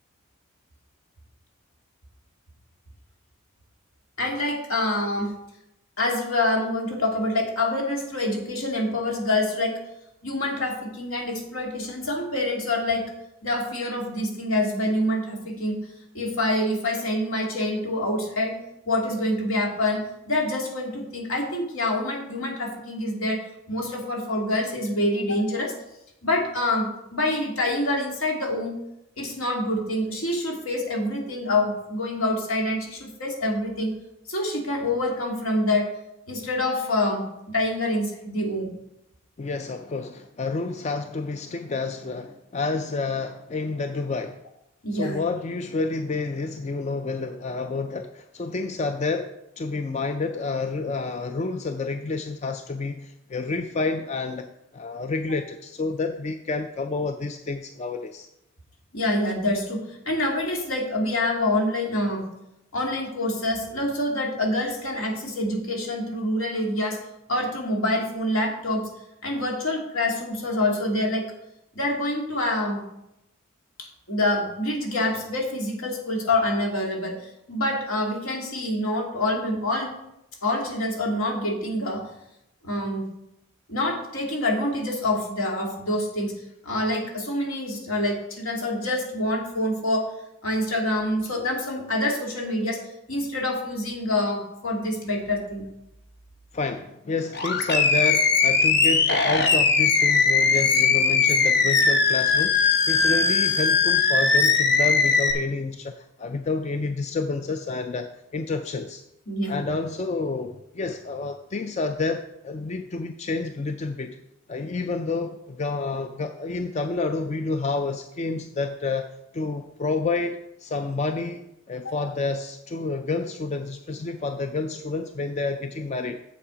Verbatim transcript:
And like um as we are going to talk about like awareness through education empowers girls to like human trafficking and exploitation. Some parents are like they are fear of this thing as well, human trafficking. If i if i send my child to outside, what is going to be happen? They're just going to think. I think yeah, human human trafficking is there most of all for girls is very dangerous. But um by tying her inside the home, it's not good thing. She should face everything out going outside, and she should face everything so she can overcome from that instead of um, tying her inside the womb. Yes, of course. Uh, rules has to be strict as uh, as uh, in the Dubai. So Yeah. what usually they is you know well uh, about that. So things are there to be minded. Uh, ru- uh, rules and the regulations has to be uh, refined and uh, regulated so that we can come over these things nowadays. Yeah, yeah, that's true. And nowadays, like we have online uh, online courses now, so that uh, girls can access education through rural areas or through mobile phone, laptops, and virtual classrooms are also there. Like they are going to um, the bridge gaps where physical schools are unavailable. But uh, we can see not all all all children are not getting uh, um, not taking advantages of the of those things. Uh, like so many uh, like children are just want phone for uh, Instagram, so them some other social medias instead of using uh, for this better thing. Fine. Yes, things are there uh, to get out of these things. Uh, yes, you have mentioned that virtual classroom. It's really helpful for them to learn without any instru- uh, without any disturbances and uh, interruptions. Yeah. And also, yes, uh, things are there uh, need to be changed a little bit. Uh, even though ga- ga- in Tamil Nadu we do have uh, schemes that uh, to provide some money uh, for the stu- uh, girl students, especially for the girl students when they are getting married.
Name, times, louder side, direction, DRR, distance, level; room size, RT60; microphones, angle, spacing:
voice 1, 4.2-5.3 6.0-9.7 10.2-13.0 13.4-15.8 16.1-18.6 18.9-23.4 23.7-25.7 26.2-28.7 29.2-33.9 34.3-35.9 36.3-37.2 37.5-38.7 44.8-45.2 58.9-62.2 62.7-67.0 67.3-68.9 69.2-71.2 71.8-72.8 73.8-79.9 80.4-82.0 82.6-83.1 83.7-86.3 86.6-90.1 90.4-92.8 93.1-95.7 109.3-109.7 121.8-121.9, left 1 dB, 70° left, 0 dB, 2.1 m, -26 dB
voice 2, 39.4-44.4 44.9-54.5 54.7-58.3 96.5-109.0 109.5-114.2 114.5-119.1 119.3-126.2, left 3 dB, 30° left, 7 dB, 0.3 m, -29 dB
Animal, 97.3-105.3, left 4 dB, 50° left, 1.0 m, -20 dB
7.3 x 7.2 x 5.0 m, 0.85 s
head